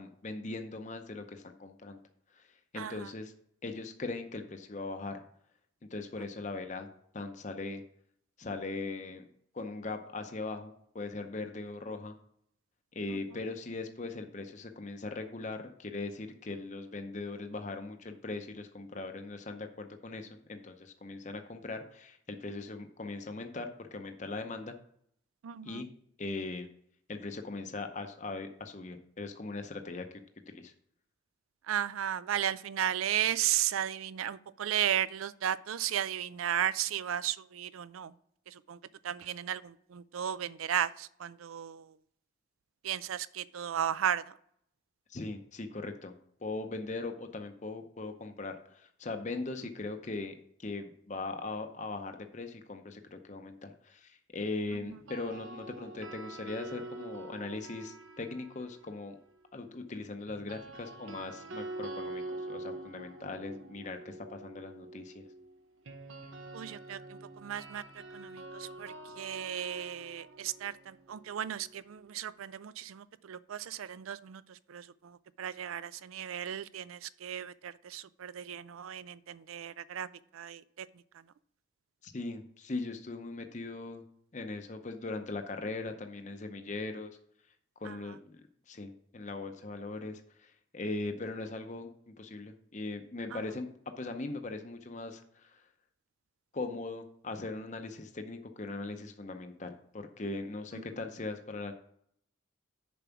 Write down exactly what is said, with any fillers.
vendiendo más de lo que están comprando. Ajá. Entonces, ellos creen que el precio va a bajar. Entonces, por eso la vela tan sale, sale con un gap hacia abajo, puede ser verde o roja. Eh, Ujú. pero si después el precio se comienza a regular, quiere decir que los vendedores bajaron mucho el precio y los compradores no están de acuerdo con eso, entonces comienzan a comprar, el precio se comienza a aumentar porque aumenta la demanda Ujú. y eh, el precio comienza a, su- a- a subir. Esa es como una estrategia que, que utilizo. Ajá, vale, al final es adivinar, un poco leer los datos y adivinar si va a subir o no. Que supongo que tú también en algún punto venderás cuando piensas que todo va a bajar, ¿no? Sí, sí, correcto. Puedo vender o, o también puedo, puedo comprar. O sea, vendo si creo que, que va a, a bajar de precio y compro si creo que va a aumentar. Eh, Ujú. pero no, no te pregunté, ¿te gustaría hacer como análisis técnicos, como ut- utilizando las gráficas o más macroeconómicos, o sea, fundamentales, mirar qué está pasando en las noticias? Uy, yo creo que un poco más macroeconómicos porque estar tan... Aunque bueno, es que me sorprende muchísimo que tú lo puedas hacer en dos minutos, pero supongo que para llegar a ese nivel tienes que meterte súper de lleno en entender gráfica y técnica, ¿no? Sí, sí, yo estuve muy metido en eso, pues durante la carrera, también en semilleros, con los, Ajá, sí, en la bolsa de valores, eh, pero no es algo imposible. Y me ajá. parece, ah, pues a mí me parece mucho más cómodo hacer un análisis técnico que un análisis fundamental, porque no sé qué tal seas para la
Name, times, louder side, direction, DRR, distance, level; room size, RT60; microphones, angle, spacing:
voice 1, 0.0-2.0 2.3-2.4 2.7-3.3 3.6-5.2 5.9-6.9 7.1-7.8 8.4-9.2 9.5-12.1 12.9-24.7 25.6-25.9 26.2-26.7 27.1-30.1 30.5-30.7 45.1-46.1 46.4-50.3 50.6-59.1 59.5-65.3 82.0-84.0 84.3-87.2 87.8-88.4 88.7-95.6 96.5-101.7, left 3 dB, 35° left, 6 dB, 0.6 m, -40 dB
voice 2, 2.8-3.1 13.1-13.2 25.4-25.9 31.7-38.1 38.5-38.8 39.0-42.0 42.8-44.4 54.7-55.0 66.5-67.8 68.1-80.1 80.3-80.9 87.8-88.2 93.3-93.4 100.7-100.9, right 10 dB, 85° right, 17 dB, 0.4 m, -35 dB
sound 1, 54.9-59.0 60.3-72.2, right 2 dB, 70° right, 0.8 m, -46 dB
7.0 x 4.8 x 7.0 m, 0.68 s
head